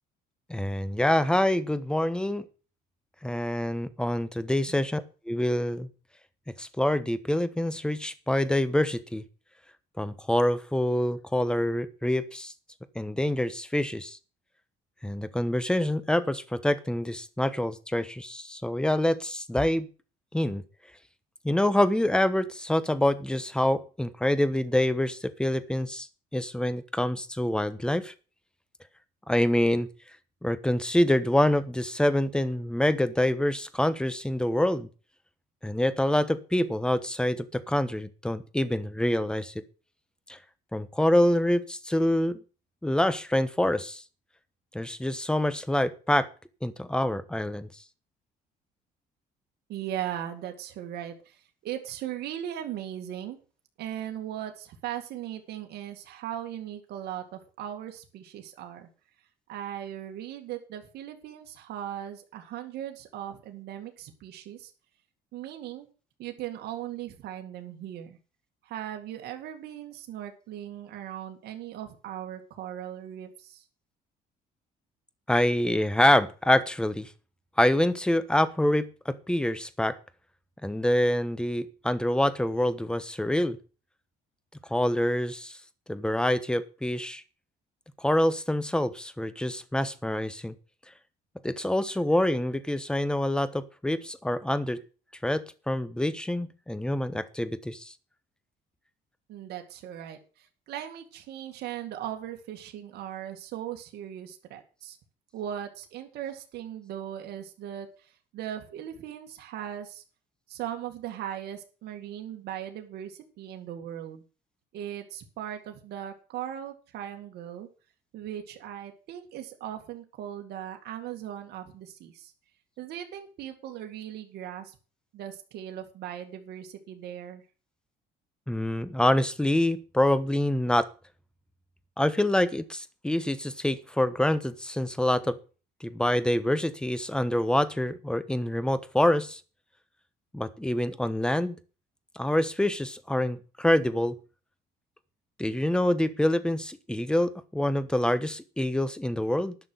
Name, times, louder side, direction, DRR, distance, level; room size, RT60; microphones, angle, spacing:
voice 1, 0.5-2.5 3.2-5.9 6.6-9.2 10.0-12.5 12.9-14.2 15.0-19.9 20.3-20.6 21.4-26.1 26.3-28.1 29.3-29.9 30.4-34.9 35.6-39.5 40.3-40.4 40.7-42.4 42.8-44.0 44.7-46.3 46.6-47.7 75.3-77.1 77.6-80.0 80.6-83.6 84.7-85.6 85.9-87.2 88.0-90.5 91.4-94.8 95.2-97.9 128.5-130.9 132.0-135.4 135.8-139.4 140.3-141.6 142.2-144.2 145.4-149.6, left 1 dB, 5° left, 14 dB, 1.1 m, -26 dB
voice 2, 49.7-51.4 51.6-53.4 53.8-58.9 59.5-64.7 65.3-65.9 66.2-68.2 68.6-73.6 99.3-105.0 105.3-110.0 110.5-114.2 114.7-117.7 118.1-122.3 122.8-124.7 125.1-127.4, right 11 dB, 75° right, 4 dB, 2.1 m, -38 dB
11.5 x 6.2 x 7.9 m, 0.36 s
cardioid pair, 110°, 17 cm